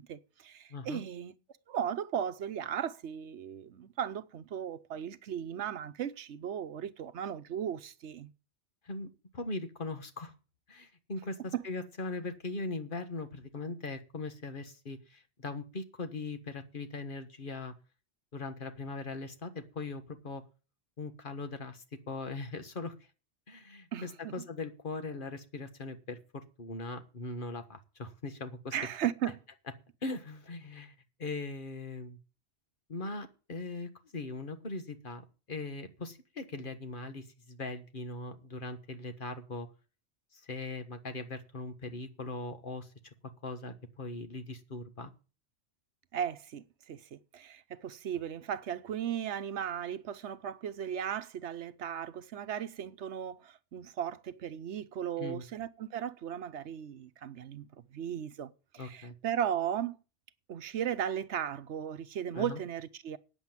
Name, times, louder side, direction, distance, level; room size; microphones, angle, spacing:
voice 1, 0.0-1.3 1.7-8.3 23.9-24.4 28.7-29.3 46.1-60.0 60.5-63.2, right 9 dB, 75° right, 1.1 m, -36 dB
voice 2, 0.7-1.0 8.8-10.3 10.7-17.7 18.3-20.4 21.0-22.9 23.5-28.8 30.0-32.2 32.9-35.2 35.5-39.7 40.3-43.1 43.4-45.1 55.2-55.4 58.8-59.1 62.3-62.6, left 3 dB, 50° left, 1.5 m, -40 dB
8.9 x 7.8 x 8.9 m
omnidirectional pair, 1.2 m